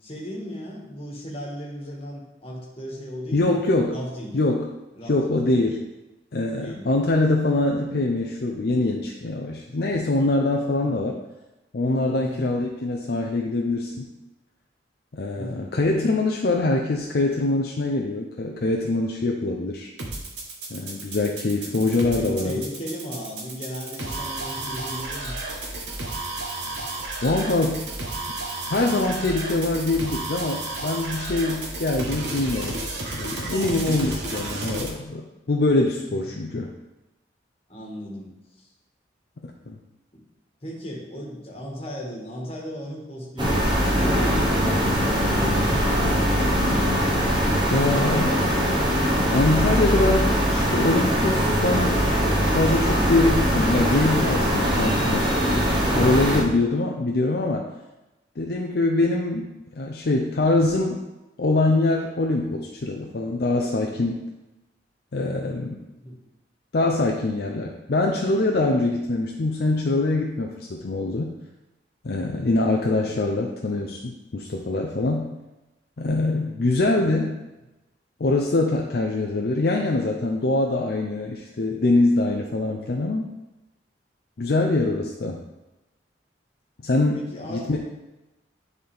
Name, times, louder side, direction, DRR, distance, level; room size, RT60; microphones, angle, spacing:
voice 1, 0.0-4.4 4.9-5.6 6.6-6.9 10.8-11.0 12.2-12.4 15.3-15.7 22.2-25.3 36.1-36.2 37.7-38.3 40.1-40.2 40.6-46.2 66.0-66.2 87.1-87.7, equal, 30° left, -2 dB, 1.5 m, -36 dB
voice 2, 3.3-4.0 4.3-4.7 5.1-5.8 6.3-11.2 11.7-14.1 15.1-19.9 20.7-22.6 27.2-27.9 28.7-32.8 33.2-36.7 39.7-39.8 47.7-48.5 49.3-52.0 52.5-55.4 55.9-57.7 58.4-61.0 61.4-64.2 65.1-65.8 66.7-71.3 72.0-75.3 76.0-77.4 78.2-83.3 84.4-85.4 86.8-87.8, left 2 dB, 55° left, 1 dB, 0.5 m, -23 dB
sound 1, 20.0-34.9, right 2 dB, 65° right, 1.2 m, -32 dB
sound 2, 43.4-56.4, equal, 25° right, 1.1 m, -21 dB
10.0 x 4.1 x 3.5 m, 1.0 s
head